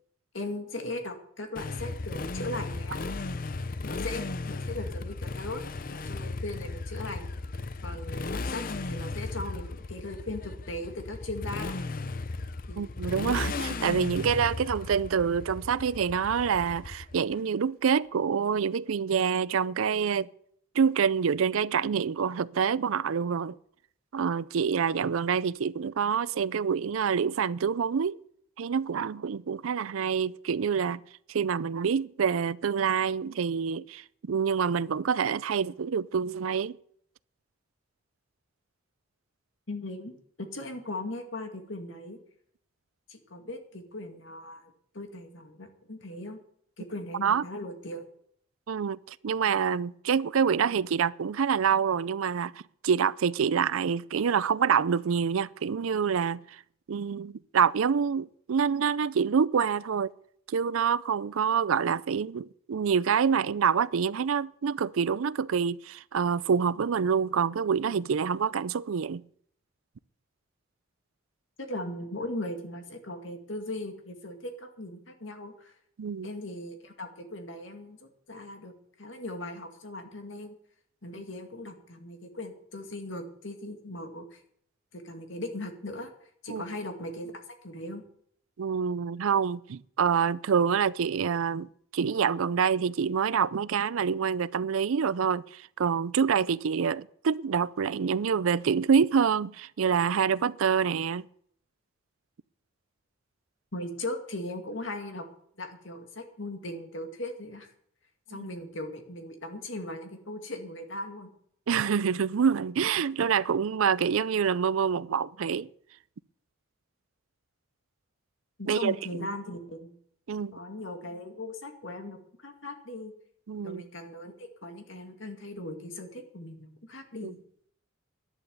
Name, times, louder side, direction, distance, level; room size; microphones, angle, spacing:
voice 1, 0.3-3.0 3.8-5.6 5.9-7.3 7.8-11.8 12.7-13.0 39.7-40.1 40.4-42.2 43.1-46.4 46.8-48.0 71.6-75.7 76.2-78.7 79.0-80.6 81.0-84.4 84.9-88.0 103.7-105.2 105.6-107.7 108.3-111.3 118.6-120.0 120.5-123.1 123.6-127.4, left 1 dB, 65° left, 2.1 m, -38 dB
Motorcycle, 1.5-17.3, left 3 dB, 40° left, 0.6 m, -36 dB
voice 2, 12.8-20.3 20.7-23.6 24.1-28.2 28.6-31.0 31.3-36.8 47.2-47.4 48.7-52.5 52.8-56.6 56.9-60.1 60.5-69.2 76.0-76.3 86.5-86.6 88.6-91.7 91.9-101.2 108.3-108.5 111.7-115.7 118.7-119.3 120.3-120.5 123.5-123.8 127.2-127.3, right 6 dB, 80° right, 0.4 m, -26 dB
11.0 x 11.0 x 7.0 m
head